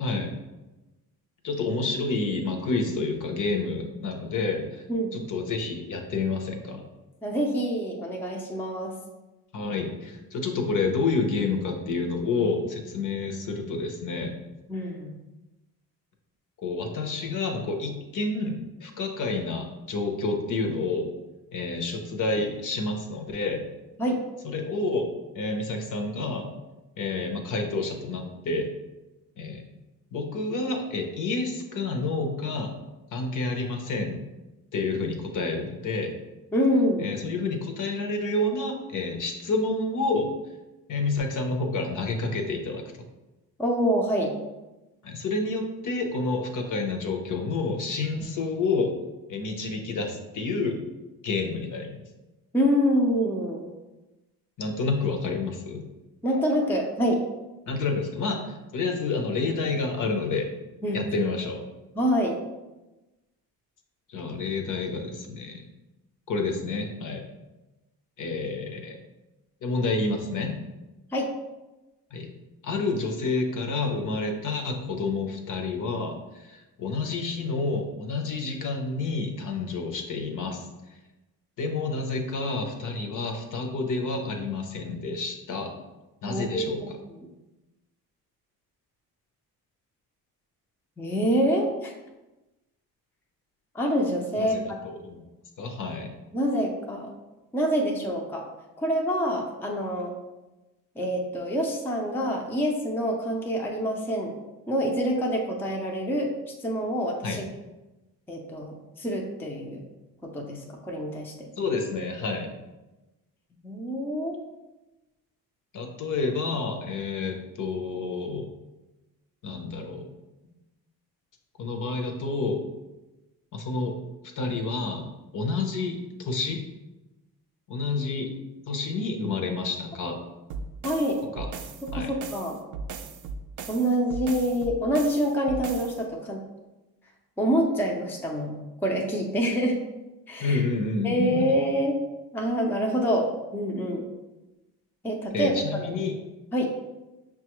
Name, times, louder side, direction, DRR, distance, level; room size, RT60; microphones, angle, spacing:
voice 1, 0.0-0.3 1.4-4.8 5.1-6.8 9.5-14.4 16.6-21.1 21.5-23.6 24.4-25.1 25.3-26.5 27.0-28.7 29.4-29.6 30.1-32.7 33.1-34.2 34.7-36.1 37.0-40.3 40.9-42.8 45.0-48.9 49.3-50.8 51.2-52.0 54.6-55.9 57.7-60.5 60.9-61.7 64.1-65.7 66.3-67.3 68.2-69.0 69.6-70.6 72.1-72.3 72.6-80.7 81.6-85.7 86.2-86.8 94.4-95.2 95.6-96.1 107.2-107.4 111.6-112.5 115.7-118.4 119.4-120.1 121.6-122.6 123.5-124.0 124.4-126.6 127.7-128.3 128.7-130.2 131.4-131.5 131.9-132.1 140.4-141.5 145.3-146.1, left 3 dB, 50° left, 3 dB, 0.7 m, -29 dB
voice 2, 7.2-8.9 14.7-15.1 24.0-24.2 36.5-37.0 43.6-44.3 52.5-53.7 56.2-57.2 60.8-61.0 61.9-62.4 71.1-71.3 86.2-86.9 91.0-91.9 93.7-94.6 96.3-97.1 97.5-98.4 98.8-100.1 101.0-104.3 104.7-106.3 106.6-107.5 108.3-109.8 110.2-111.5 113.6-114.4 130.8-131.2 131.8-132.6 133.7-136.4 137.4-138.5 138.8-139.8 140.3-140.6 141.0-142.0 142.3-144.1 145.0-145.9 146.5-146.7, equal, 5° left, 0 dB, 0.5 m, -26 dB
sound 1, 130.5-136.0, right 4 dB, 50° right, 0.5 m, -37 dB
5.6 x 2.3 x 3.0 m, 1.1 s
cardioid pair, 95°, 39 cm